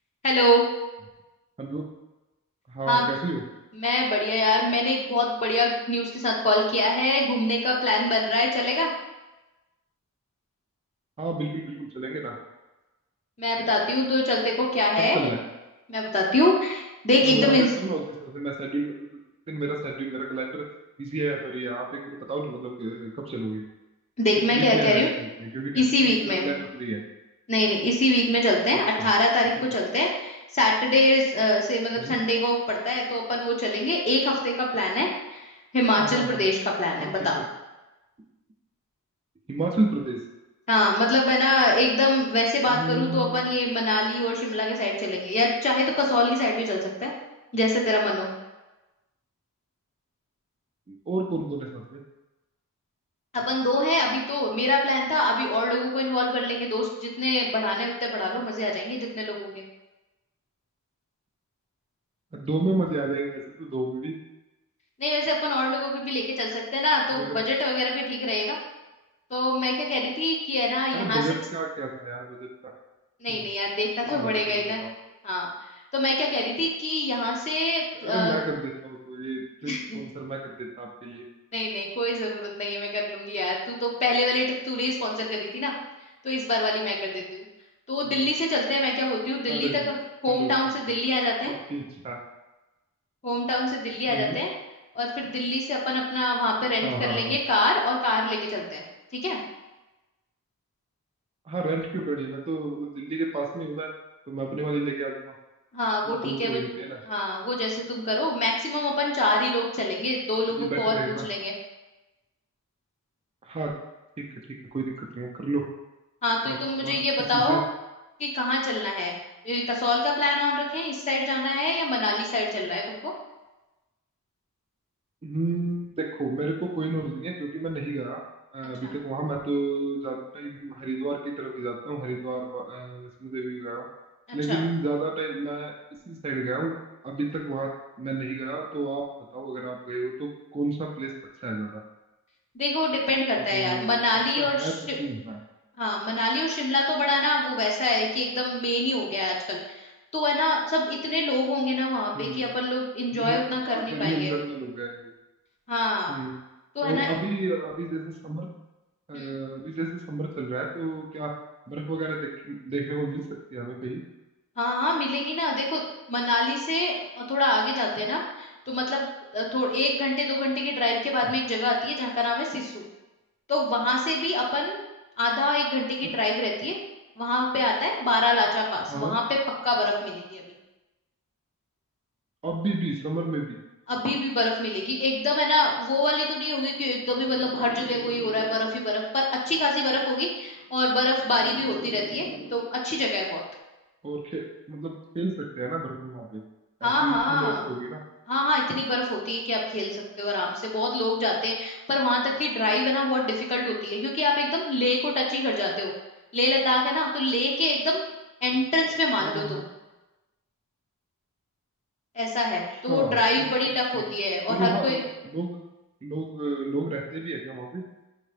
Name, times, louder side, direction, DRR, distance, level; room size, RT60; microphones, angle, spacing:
voice 1, 0.2-0.6 2.9-3.1 3.8-8.9 13.4-15.3 15.9-17.7 24.2-25.1 25.7-26.5 27.5-37.4 40.7-47.1 47.5-48.3 53.3-59.6 65.0-68.6 69.3-71.2 73.2-74.8 75.2-75.5 75.9-78.4 79.7-80.0 81.5-85.7 86.2-87.5 87.9-89.9 90.2-91.5 93.2-94.5 94.9-98.8 99.1-99.4 105.7-106.6 107.1-111.0 111.2-111.5 116.2-117.6 118.2-119.1 119.4-123.1 128.8-128.9 134.5-134.6 142.5-144.7 145.8-154.3 155.7-156.1 156.7-157.1 159.1-159.3 164.6-169.1 169.3-172.8 173.5-174.8 175.2-176.8 177.2-179.4 179.6-180.4 183.9-192.2 192.5-193.4 196.8-197.7 198.3-205.9 206.3-208.0 208.4-209.6 212.2-215.0, left 1 dB, 30° left, -1 dB, 0.7 m, -25 dB
voice 2, 2.7-3.4 11.2-12.3 15.0-15.4 17.2-19.2 19.5-20.6 21.0-23.6 24.5-27.0 29.0-29.1 29.6-29.7 32.0-32.2 36.0-36.4 37.0-37.1 37.3-37.5 39.5-40.2 42.7-43.5 50.9-52.0 62.3-64.1 67.1-67.4 70.9-72.7 73.3-73.5 74.1-74.9 77.9-81.2 88.0-88.3 89.5-89.9 90.3-90.5 91.4-92.2 94.1-94.4 96.8-97.4 101.5-103.9 104.3-105.3 106.0-107.0 110.5-111.3 113.4-113.7 114.2-114.3 114.7-115.7 116.4-117.0 117.3-117.6 125.2-128.2 128.5-133.9 134.3-135.7 136.1-136.7 137.0-137.7 138.0-139.0 139.3-141.1 141.4-141.8 143.4-144.0 144.4-145.4 152.1-152.5 153.1-153.4 153.7-155.1 156.1-156.3 156.8-158.5 159.1-161.3 161.7-163.2 163.5-164.0 171.2-171.3 178.9-179.2 182.4-183.6 194.0-196.4 196.8-198.0 209.2-209.6 212.7-213.5 213.9-214.0 214.5-215.6 216.0-217.8, right 2 dB, 25° right, 1 dB, 0.3 m, -31 dB
sound 1, 186.6-188.9 190.0-192.9, equal, 70° right, 0.8 m, -43 dB
4.4 x 2.8 x 3.2 m, 1.0 s
head